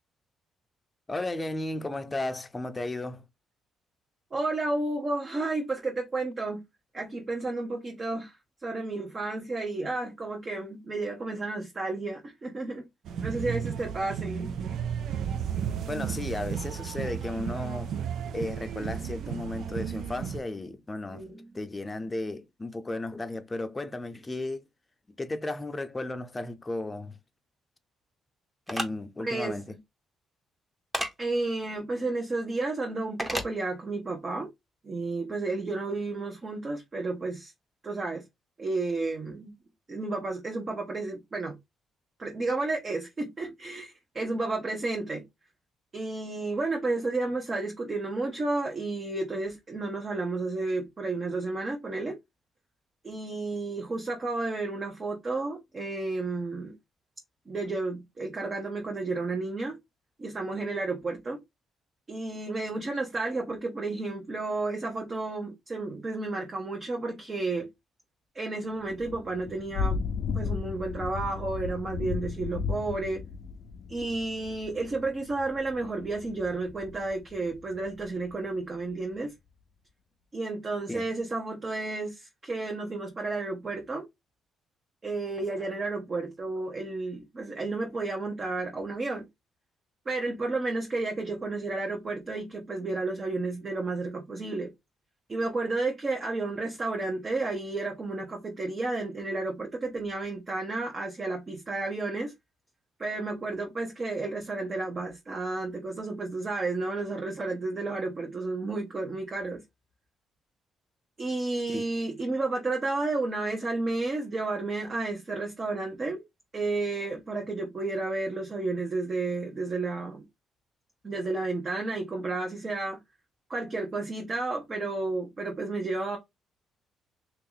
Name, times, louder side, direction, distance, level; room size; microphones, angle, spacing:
voice 1, 1.1-3.2 15.9-18.0 18.3-21.2 21.5-24.6 25.2-27.2 28.7-29.8 80.9-81.1 111.7-111.9, left 2 dB, 20° left, 0.6 m, -34 dB
voice 2, 4.3-6.6 6.9-8.4 8.6-12.9 13.2-14.5 21.1-21.5 29.2-29.5 31.2-34.5 34.8-37.5 37.8-38.2 38.6-39.5 39.9-41.5 42.2-45.2 45.9-52.2 53.0-56.8 57.5-59.8 60.2-61.4 62.1-67.7 68.3-70.0 70.3-73.2 73.9-79.3 80.3-84.1 85.0-89.3 90.1-94.7 95.3-102.3 103.0-109.6 111.2-116.2 116.5-120.3 121.0-123.0 123.5-126.2, right 3 dB, 35° right, 0.9 m, -32 dB
sound 1, 13.0-20.4, right 8 dB, 70° right, 0.5 m, -33 dB
sound 2, 28.7-28.9 30.9-31.1 33.2-33.5, equal, 10° right, 0.9 m, -30 dB
Thunder / Rain, 68.8-78.3, left 5 dB, 65° left, 0.5 m, -35 dB
3.0 x 2.7 x 3.8 m
cardioid pair, 90°, 0 cm